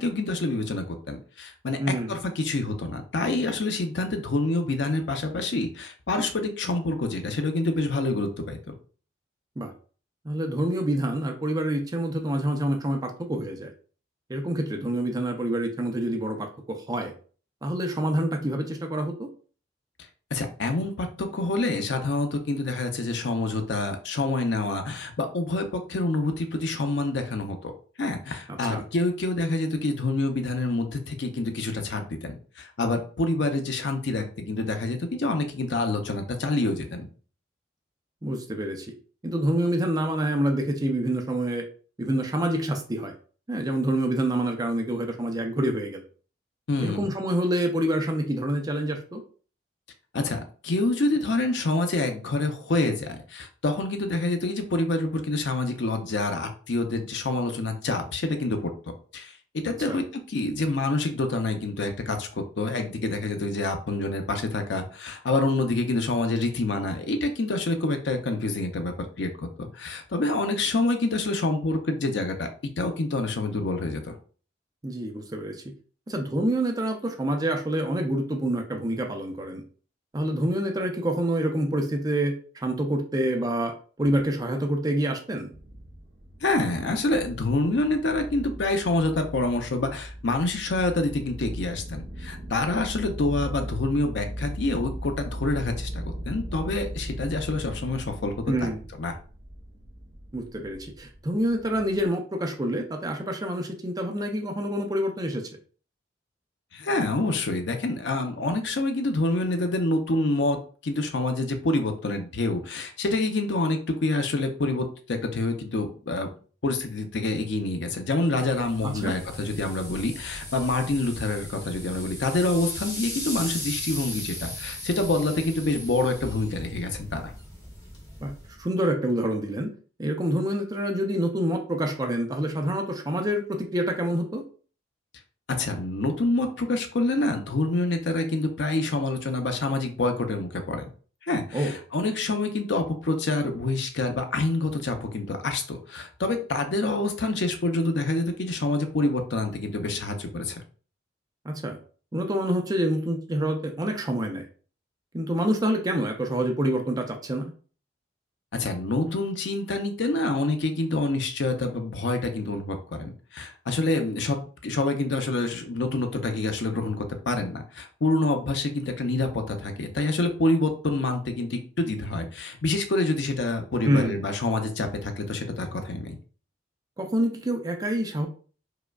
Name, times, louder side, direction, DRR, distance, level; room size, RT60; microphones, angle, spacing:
voice 1, 0.0-8.7 20.3-27.7 28.0-37.1 46.7-47.1 50.1-58.7 59.1-60.0 60.3-72.5 72.8-74.1 86.4-98.7 99.0-99.1 106.7-116.3 116.6-127.3 135.5-140.9 141.2-150.6 158.5-176.2, left 2 dB, 70° left, 6 dB, 0.6 m, -27 dB
voice 2, 1.8-2.1 9.6-9.7 10.2-13.7 14.3-17.1 17.6-19.3 28.5-28.8 38.2-38.9 39.2-41.6 42.0-43.1 43.5-46.0 46.8-49.2 59.6-60.0 74.8-75.7 76.1-79.6 80.1-85.5 98.5-98.8 100.3-105.5 118.8-119.2 128.2-129.7 130.0-134.4 141.5-141.7 151.4-151.8 152.1-154.4 155.1-157.5 173.8-174.2 177.0-178.3, right 1 dB, 20° right, 3 dB, 0.5 m, -27 dB
sound 1, 85.5-102.1, right 1 dB, 50° right, 0.7 m, -38 dB
sound 2, 118.4-128.6, left 1 dB, 20° left, 1.1 m, -38 dB
4.8 x 2.2 x 2.3 m, 0.40 s
head